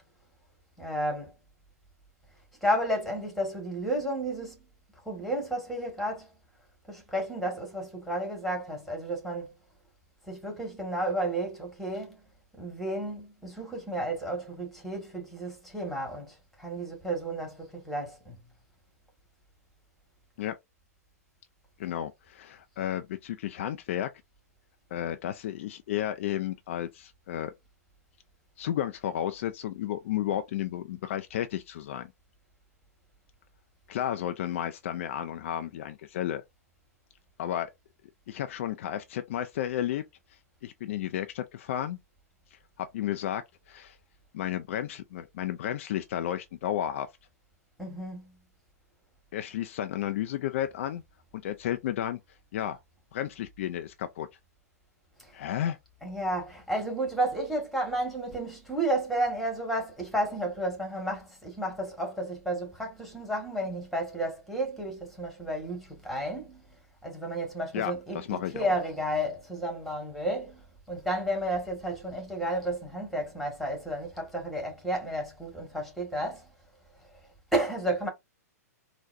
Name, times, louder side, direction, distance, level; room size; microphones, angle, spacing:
voice 1, 0.8-1.3 2.6-4.6 5.0-6.3 6.9-9.5 10.3-12.2 12.6-18.4 47.8-48.4 55.2-55.4 56.0-66.6 67.0-76.5 77.5-78.1, right 1 dB, ahead, 1.4 m, -32 dB
voice 2, 21.8-24.1 24.9-27.5 28.6-32.1 33.9-36.4 37.4-37.7 38.3-40.0 40.3-42.0 42.5-44.0 44.3-47.1 49.3-51.0 51.4-52.2 52.5-52.8 53.1-54.3 55.3-55.8 67.7-68.7, left 11 dB, 50° left, 0.4 m, -32 dB
3.9 x 2.1 x 2.5 m
figure-of-eight pair, 110°, 9 cm